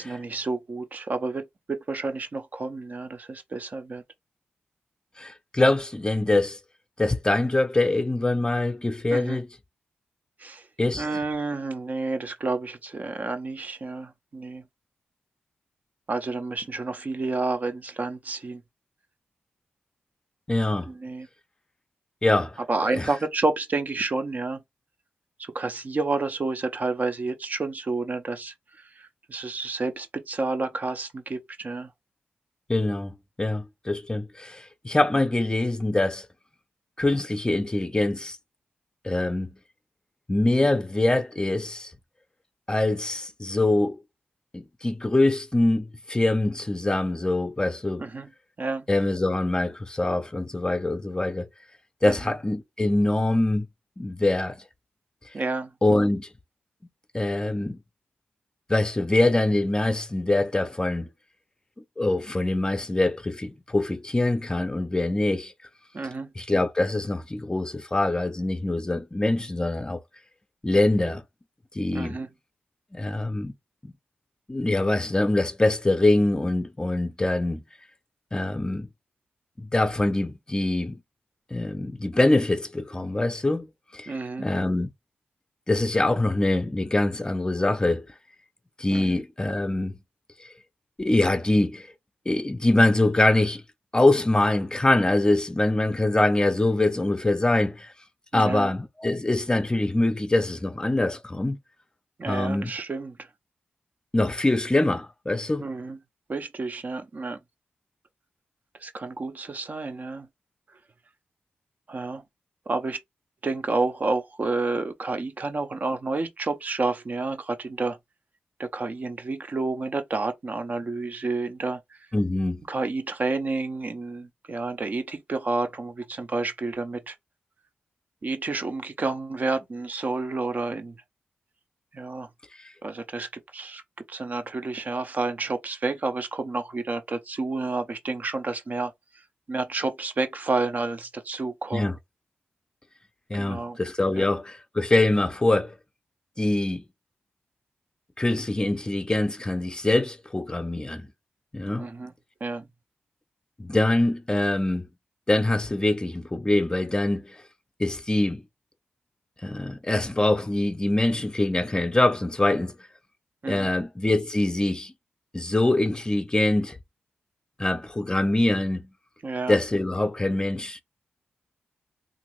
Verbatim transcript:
Noch nicht so gut, aber wird wird wahrscheinlich noch kommen, ja, dass es besser wird. Glaubst du denn, dass dass dein Job da irgendwann mal Mhm. gefährdet ist? Hm, ne, das glaube ich jetzt eher nicht, ja, ne. Also, da müssen schon noch viele Jahre ins Land ziehen. Ja, Ne. ja, Aber äh, einfache Jobs denke ich schon, ja. So Kassierer oder so ist ja teilweise jetzt schon so, ne, dass dass es so Selbstbezahlerkassen gibt, ja. genau. Ja, das stimmt. Ich habe mal gelesen, dass künstliche Intelligenz, ähm, mehr wert ist als so die größten Firmen zusammen, so, weißt du, Mhm. Ja. Amazon, Microsoft und so weiter und so weiter. Das Mhm. hat 'n enormen Wert. Ja. Und, ähm, weißt du, wer dann den meisten Wert davon oh, von dem meisten Wert prefi profitieren kann und wer nicht, Mhm. ich glaube, das ist noch die große Frage. Also, nicht nur so Menschen, sondern auch Länder, die, Mhm. ähm, ja, weißt du, dann um das Beste ringen und und dann, ähm, davon die die, ähm die Benefits bekommen, weißt du? Mhm. Ähm, das ist ja auch noch 'ne 'ne ganz andere Sache, Mhm. die, ähm ja, die äh, die man so gar nicht ausmalen kann. Also, es man man kann sagen: „Ja, so wird's ungefähr sein“, Ja. aber es ist natürlich möglich, dass es noch anders kommt. Ja, ja, das Ähm, stimmt. noch viel schlimmer, weißt du? Mhm. Richtig, ja, ja. Das kann gut so sein, ja. Ja. Aber ich denke auch auch, äh, K I kann auch auch neue Jobs schaffen, ja, grad in der der K I-Entwicklung, in der Datenanalyse, in der Mhm. K I-Training, in ja, in der Ethikberatung, wie zum Beispiel damit ethisch umgegangen werden soll oder in ja, also das gibt's gibt's dann natürlich, ja, fallen Jobs weg, aber es kommen auch wieder dazu, ja. Aber ich denke schon, dass mehr mehr Jobs wegfallen, als dazukommen. Ja, ja, Genau, das glaube ich ja. auch. Aber stell dir mal vor, die künstliche Intelligenz kann sich selbst programmieren, ja? Mhm. Ja. Dann, ähm dann hast du wirklich 'n Problem, weil dann ist die äh, erst brauchen die die Menschen kriegen da keine Jobs und zweitens, Mhm. äh, wird sie sich so intelligent, äh, programmieren, Ja. dass da überhaupt kein Mensch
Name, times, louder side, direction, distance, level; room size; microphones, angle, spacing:
voice 1, 0.0-4.0 9.1-9.4 10.4-10.7 11.0-14.6 16.1-18.6 20.9-21.3 22.7-24.6 25.4-31.9 48.0-48.3 48.6-48.9 55.3-55.7 65.9-66.3 71.9-72.3 84.1-84.5 88.9-89.2 98.3-98.7 102.2-103.3 105.6-106.0 106.3-107.4 108.8-110.3 111.9-112.2 112.7-113.0 113.4-118.0 118.6-122.0 122.7-127.1 128.2-131.0 131.9-132.3 132.8-133.8 134.1-138.9 139.5-141.9 143.4-143.8 144.1-144.3 151.7-152.1 152.4-152.7 163.4-163.7 169.2-169.5, right 3 dB, 45° right, 0.5 m, -30 dB
voice 2, 5.2-6.6 7.0-9.5 10.8-11.1 20.5-20.9 22.2-23.1 32.7-36.3 37.0-38.4 39.0-39.5 40.3-41.9 42.7-44.0 44.5-48.1 48.9-51.5 52.0-53.7 54.0-54.6 55.8-56.3 57.1-57.8 58.7-61.1 62.0-65.5 66.4-70.0 70.6-71.2 71.7-72.2 72.9-73.5 73.8-73.9 74.5-77.6 78.3-78.9 79.6-81.0 81.5-84.1 84.4-84.9 85.7-88.0 88.8-90.0 90.4-90.5 91.0-91.9 92.3-93.6 93.9-97.9 98.3-101.6 102.3-102.7 104.1-105.7 122.1-122.6 132.6-132.7 141.7-141.9 143.3-145.7 146.4-146.8 148.2-151.1 151.5-151.9 153.6-154.9 155.3-157.4 157.8-158.4 159.4-162.7 163.5-164.9 165.3-166.8 167.6-168.9 169.5-170.8, left 2 dB, 20° left, 0.5 m, -24 dB
2.9 x 2.5 x 3.0 m
cardioid pair, 60°, 4 cm